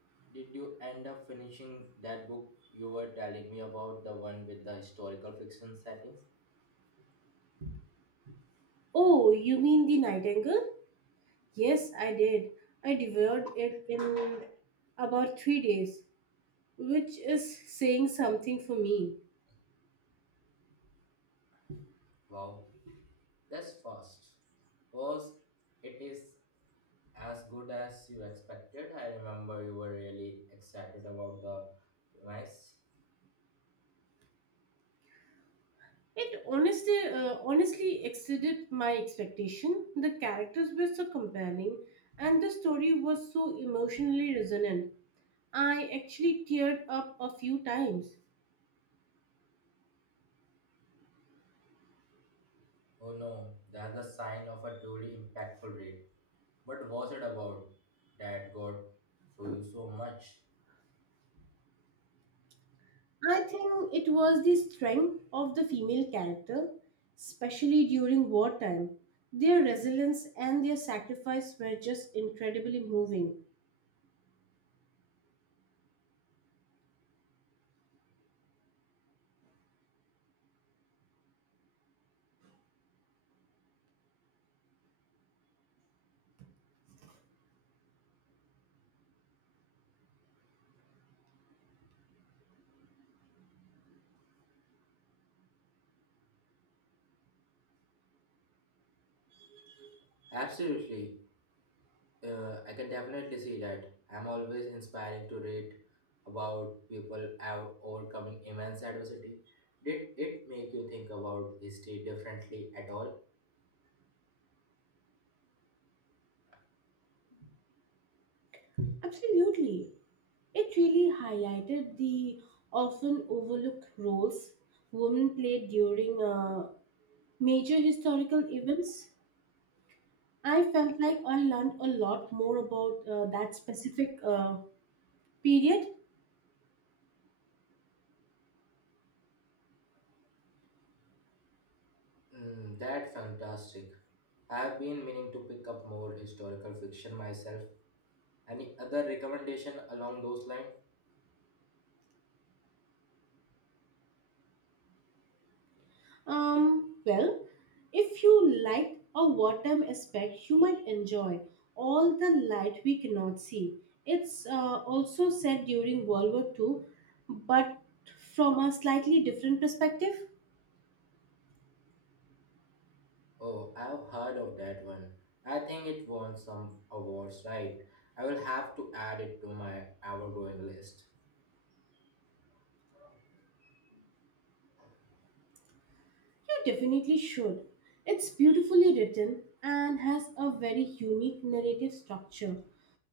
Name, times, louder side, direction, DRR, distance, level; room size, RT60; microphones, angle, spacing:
voice 1, 0.3-6.2 7.6-7.8 8.2-8.3 13.9-14.5 21.7-21.8 22.3-23.0 23.5-24.3 24.9-25.3 25.8-26.3 27.1-31.7 32.1-32.7 44.0-44.1 53.0-56.0 56.6-57.7 58.2-58.9 59.4-60.4 100.3-101.2 102.2-105.8 106.2-109.4 109.8-113.2 117.4-117.5 118.8-118.9 142.3-144.0 144.5-147.6 148.5-150.8 156.3-156.6 160.3-160.4 173.4-175.1 175.4-180.9 182.9-183.1 183.9-184.0 184.8-184.9, left 1 dB, 30° right, 2 dB, 1.1 m, -40 dB
voice 2, 8.9-10.7 11.6-12.4 12.8-14.4 15.0-15.9 16.8-19.1 36.2-41.8 42.2-44.9 45.5-48.1 59.4-59.6 63.2-66.7 67.2-68.9 69.3-73.3 119.2-119.9 120.5-122.3 122.7-124.3 124.9-126.7 127.4-129.0 130.4-134.6 135.4-135.8 156.3-157.4 157.9-158.9 159.1-161.4 161.8-163.7 164.1-166.8 167.3-167.7 168.3-170.2 186.5-187.6 188.1-192.6, right 4 dB, 65° right, 6 dB, 2.5 m, -29 dB
18.5 x 9.4 x 3.4 m, 0.36 s
omnidirectional pair, 5.6 m